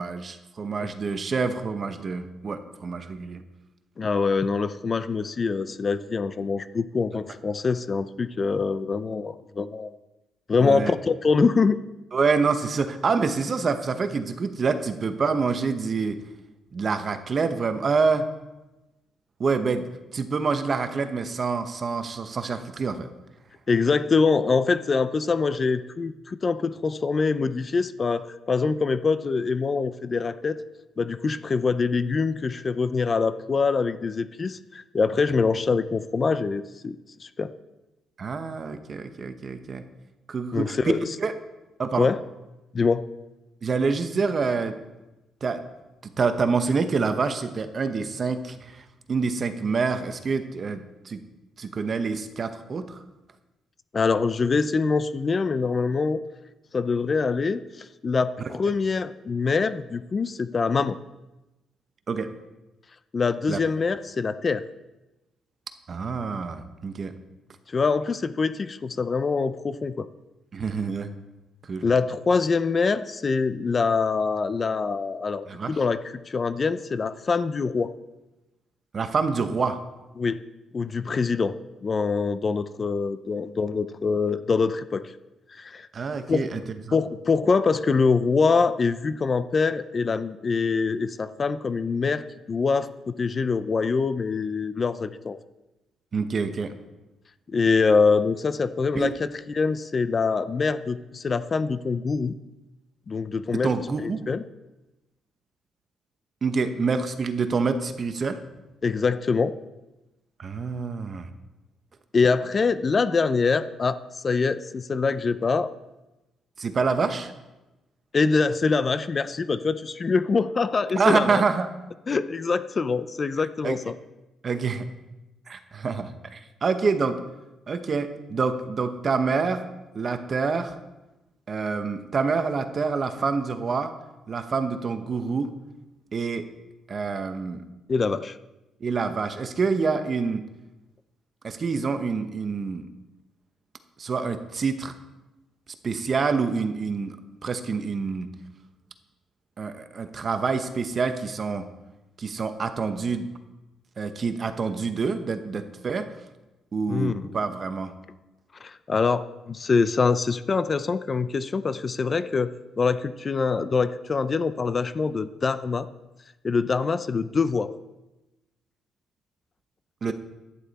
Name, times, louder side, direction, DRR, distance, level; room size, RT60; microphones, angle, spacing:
voice 1, 0.0-3.4 10.6-10.9 12.1-16.2 16.7-18.3 19.4-19.9 20.1-23.1 38.2-39.8 40.3-40.8 41.2-41.3 41.8-42.1 43.6-44.8 45.4-45.6 46.0-51.2 51.6-53.0 62.1-62.3 63.5-63.6 65.9-67.1 70.5-71.1 71.7-71.8 75.5-75.7 78.9-79.8 85.9-86.6 86.9-87.0 96.1-96.7 98.9-99.1 103.6-104.2 106.4-108.4 110.4-111.3 116.6-117.3 121.0-121.7 123.6-123.8 124.4-124.9 125.5-127.2 127.7-129.7 129.9-130.8 131.5-133.9 134.3-135.5 136.1-136.5 136.9-137.6 138.8-140.4 141.4-142.9 144.0-144.9 145.8-147.2 147.4-148.3 149.6-151.7 152.2-153.3 154.0-156.1 156.7-157.9 170.0-170.1, right 4 dB, 45° right, 8 dB, 1.0 m, -27 dB
voice 2, 4.0-9.9 10.5-11.8 23.7-30.6 31.0-37.5 40.5-41.2 42.0-42.2 42.7-43.1 53.9-56.2 56.7-61.0 63.1-64.7 67.7-70.1 71.8-77.9 80.2-80.4 80.7-85.1 85.5-85.9 86.3-86.4 86.9-95.4 97.5-102.3 103.1-103.7 104.0-104.4 108.8-109.6 112.1-115.7 118.1-121.4 122.1-123.9 137.9-138.4 156.9-157.3 158.6-165.9 166.4-167.7, left 4 dB, 35° left, 14 dB, 0.5 m, -24 dB
11.5 x 9.8 x 4.2 m, 1.0 s
cardioid pair, 90°, 0 cm